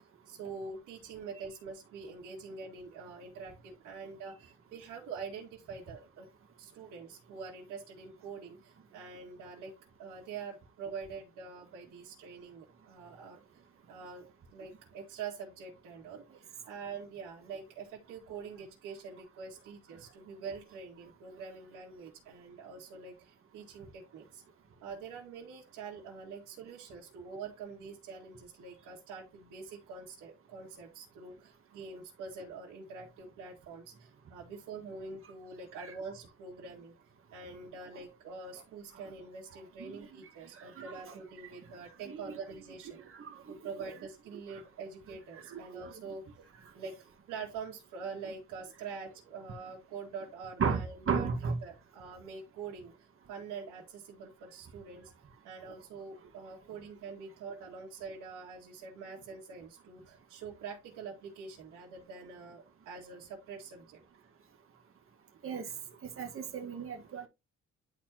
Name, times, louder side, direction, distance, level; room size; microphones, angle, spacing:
voice 1, 0.3-6.3 6.6-9.7 10.0-24.4 24.8-36.9 37.3-43.0 43.5-46.2 46.7-46.9 47.3-52.9 53.3-55.1 55.4-64.0, right 5 dB, 90° right, 2.5 m, -45 dB
voice 2, 40.6-40.9 42.1-42.4 43.1-43.6 45.4-45.9 50.6-51.6 65.4-65.7 66.0-67.3, right 5 dB, 45° right, 1.8 m, -35 dB
11.5 x 4.3 x 3.0 m
cardioid pair, 90°, 30 cm